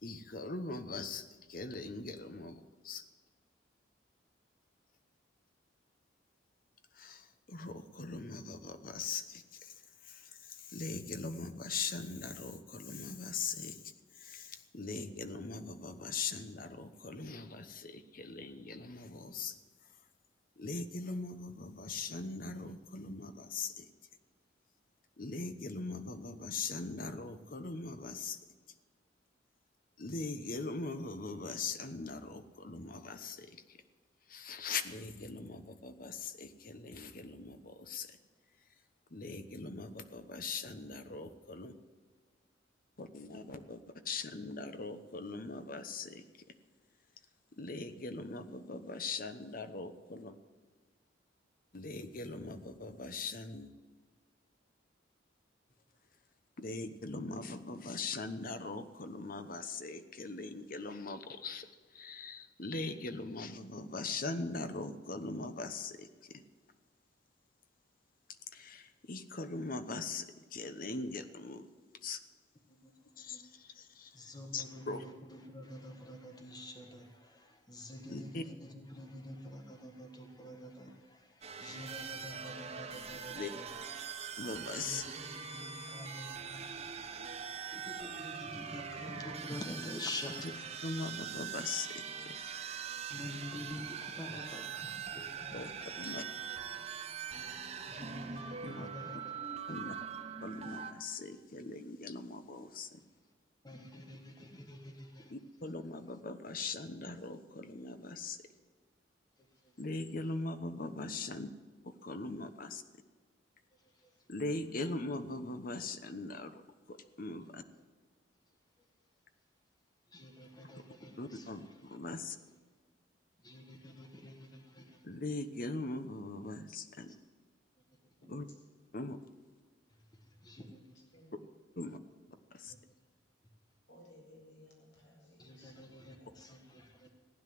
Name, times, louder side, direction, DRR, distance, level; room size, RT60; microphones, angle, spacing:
voice 1, 0.0-3.0 6.9-9.7 10.0-13.8 14.2-19.5 20.6-23.9 25.2-28.4 30.0-33.6 34.3-38.2 39.1-41.7 43.0-46.2 47.6-50.4 51.7-53.7 56.6-66.1 68.5-71.6 72.0-72.2 73.2-74.2 74.5-75.0 78.1-78.4 83.3-83.5 84.4-85.1 90.8-92.3 92.7-92.8 95.5-95.7 96.0-96.2 98.6-98.9 99.7-100.0 100.4-102.9 105.3-108.4 109.8-111.5 111.8-112.8 114.3-116.6 116.9-117.6 121.2-122.4 125.0-127.1 128.3-128.4 128.9-129.2 131.8-132.0 132.5-132.7, left 3 dB, 50° left, 10 dB, 1.0 m, -41 dB
voice 2, 74.1-83.7 84.8-87.0 87.7-90.8 93.1-96.2 97.8-99.3 99.7-99.8 103.6-105.3 120.1-121.5 123.4-125.0 130.4-130.8 135.4-137.1, left 1 dB, 20° left, 3 dB, 1.5 m, -47 dB
sound 1, 81.4-100.9, right 7 dB, 35° right, 1.1 m, -43 dB
voice 3, 133.9-136.6, left 1 dB, 75° left, 0 dB, 5.0 m, -60 dB
15.5 x 10.0 x 7.7 m, 1.5 s
head